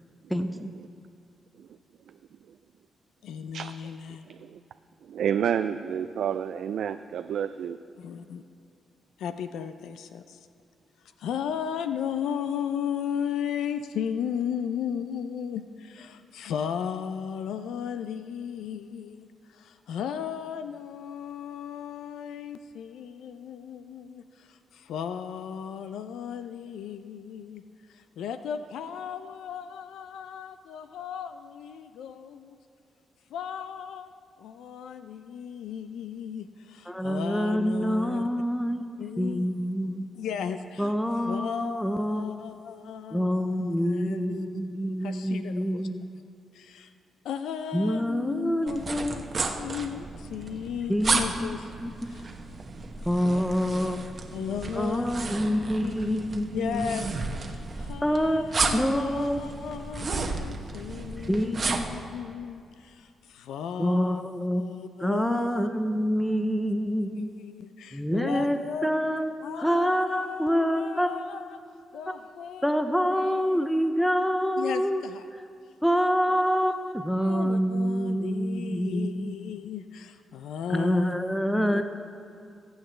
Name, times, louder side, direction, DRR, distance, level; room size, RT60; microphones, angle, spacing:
voice 1, 0.3-0.7 36.9-38.8 39.2-40.1 40.8-42.3 43.1-46.1 47.7-49.2 50.9-51.5 51.8-52.2 53.1-54.0 54.6-57.0 58.0-58.4 58.7-59.4 61.3-61.9 63.8-64.6 65.0-67.3 67.9-69.3 69.6-71.1 72.1-72.2 72.6-75.0 75.8-79.3 80.7-81.8, equal, ahead, 7 dB, 0.5 m, -26 dB
voice 2, 3.2-4.4 8.0-8.4 9.2-10.5 11.0-27.6 27.9-32.6 33.3-34.1 34.4-38.3 39.0-39.5 40.1-40.9 41.2-44.5 45.0-45.9 46.5-46.9 47.2-51.7 52.0-52.2 53.2-53.9 54.3-56.2 56.5-65.7 67.2-68.9 69.4-71.6 71.9-72.7 73.1-73.7 74.6-75.2 76.3-81.8, left 8 dB, 90° left, 10 dB, 0.4 m, -36 dB
voice 3, 4.3-4.6 5.0-7.8, right 8 dB, 75° right, 9 dB, 0.3 m, -29 dB
sound 1, 48.7-62.0, right 3 dB, 40° right, 1.0 m, -33 dB
20.5 x 8.0 x 3.3 m, 2.5 s
cardioid pair, 100°, 0 cm